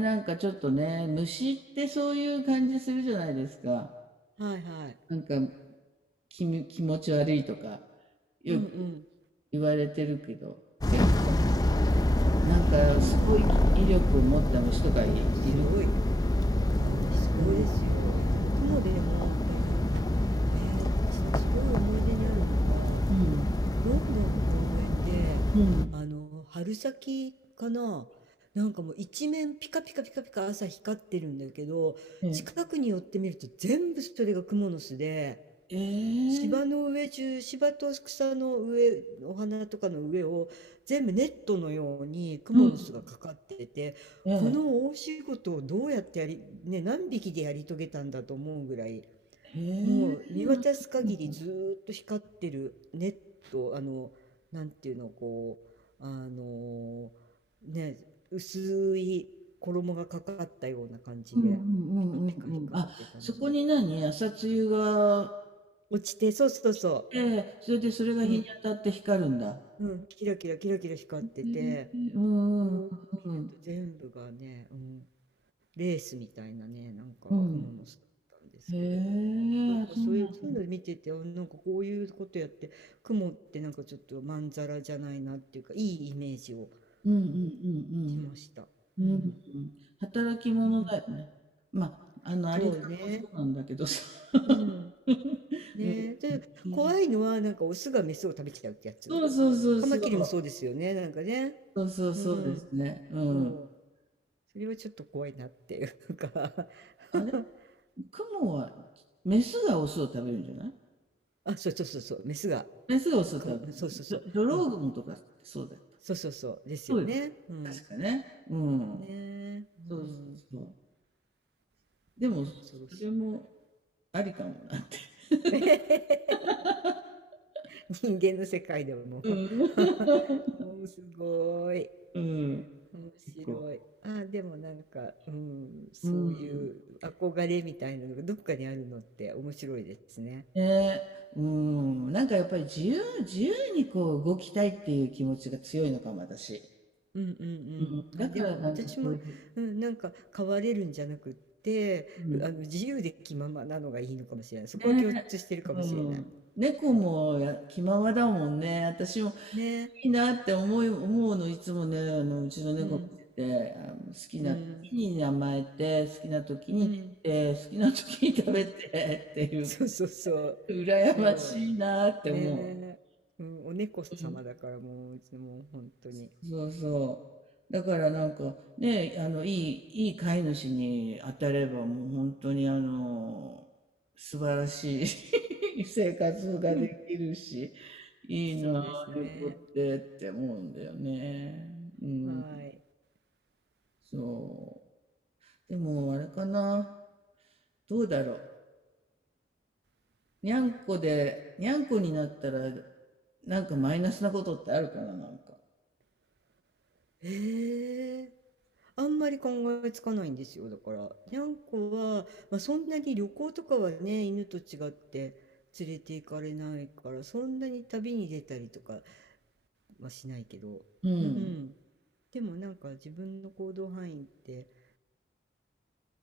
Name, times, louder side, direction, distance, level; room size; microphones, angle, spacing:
voice 1, 0.0-3.9 5.1-5.5 6.3-7.8 8.4-8.6 9.5-10.6 10.9-11.4 12.4-13.5 13.8-15.7 17.4-17.7 23.1-23.5 25.5-26.0 32.2-32.5 35.7-36.6 42.5-42.7 44.2-44.6 49.4-50.6 51.0-51.4 61.3-65.3 67.1-69.6 71.2-72.8 73.1-73.5 77.3-77.7 78.7-80.6 87.0-88.3 89.0-89.7 90.0-91.3 91.7-91.9 92.2-92.7 93.3-94.7 95.1-95.9 96.3-96.8 99.1-100.3 101.8-103.5 107.1-107.3 108.0-108.7 109.2-110.7 112.9-113.8 114.1-115.2 115.4-115.8 116.9-117.1 117.6-119.0 119.9-120.2 120.5-120.7 122.2-122.6 122.9-123.5 124.1-125.5 126.4-127.0 127.5-127.7 129.2-130.7 132.1-132.7 133.5-133.7 136.0-136.7 140.5-146.6 147.8-149.4 152.2-152.4 154.7-155.2 155.7-156.3 156.6-159.6 160.0-163.0 163.4-164.6 164.9-166.9 167.2-169.8 170.7-172.7 174.2-174.4 176.1-177.2 177.7-183.6 184.2-192.7 194.1-194.7 195.4-196.9 197.9-198.4 200.4-202.8 203.5-205.4 221.0-221.5, right 2 dB, 35° right, 0.7 m, -30 dB
voice 2, 4.4-5.0 8.5-9.0 10.9-11.3 13.0-13.8 15.5-15.9 16.8-20.0 20.5-23.0 23.8-25.4 25.9-28.1 28.5-35.4 36.3-42.8 43.2-49.0 49.8-54.1 54.5-55.6 56.0-57.1 57.6-58.0 58.3-59.3 59.6-61.6 62.1-62.5 63.1-63.4 65.9-67.1 68.2-68.4 69.8-71.9 72.6-72.9 73.7-75.0 75.8-77.8 78.8-79.0 79.7-86.7 87.3-87.4 88.1-88.7 89.0-89.4 90.6-90.9 92.5-93.3 94.5-94.8 95.7-96.5 96.7-99.2 99.8-101.6 102.1-102.7 103.3-103.7 104.5-107.5 111.5-112.7 113.4-114.2 114.5-114.6 116.0-117.8 118.9-120.4 122.3-122.5 122.7-123.0 125.5-126.4 127.7-129.2 129.5-130.1 130.6-131.9 132.9-140.4 147.1-149.2 149.6-151.4 151.6-156.2 159.5-159.9 162.8-163.1 164.4-164.9 166.7-167.1 168.5-168.7 169.7-170.6 171.2-171.5 172.3-173.0 173.4-176.3 186.7-186.9 188.6-189.5 192.2-192.7 207.2-208.3 209.0-215.3 215.7-219.3 220.0-220.8 221.2-221.7 222.3-224.6, right 3 dB, 70° right, 0.6 m, -33 dB
sound 1, 10.8-25.9, left 1 dB, 20° left, 0.6 m, -26 dB
29.5 x 18.0 x 5.4 m
head